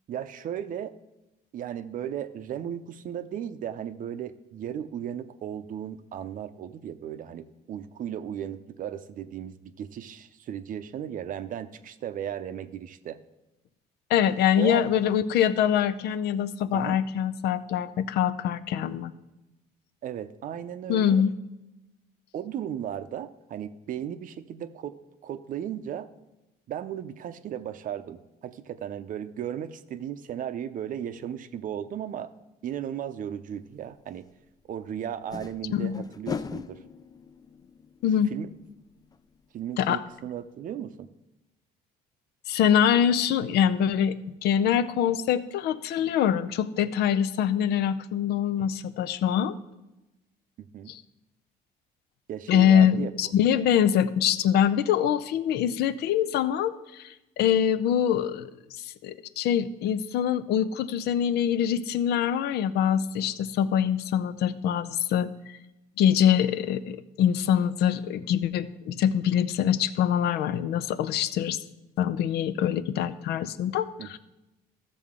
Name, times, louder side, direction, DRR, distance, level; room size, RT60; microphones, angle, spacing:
voice 1, 0.1-0.9 1.5-13.2 14.6-14.8 16.7-17.0 20.0-21.2 22.3-24.9 25.2-26.1 26.7-32.3 32.6-34.3 34.6-36.8 38.3-38.5 39.5-41.1 50.6-50.9 52.3-53.1 74.0-74.2, right 9 dB, 55° right, 11 dB, 0.6 m, -36 dB
voice 2, 14.1-19.1 20.9-21.3 35.7-36.0 38.0-38.3 39.8-40.0 42.5-44.2 44.4-49.6 50.9-51.0 52.5-58.5 58.8-65.6 66.0-71.6 72.0-74.2, left 9 dB, 75° left, 13 dB, 0.6 m, -24 dB
sound 1, 33.7-33.8 35.1-39.7 39.9-40.0 40.4-40.5, left 5 dB, 25° left, 0.3 m, -40 dB
14.0 x 6.8 x 3.7 m, 0.99 s
cardioid pair, 110°, 17 cm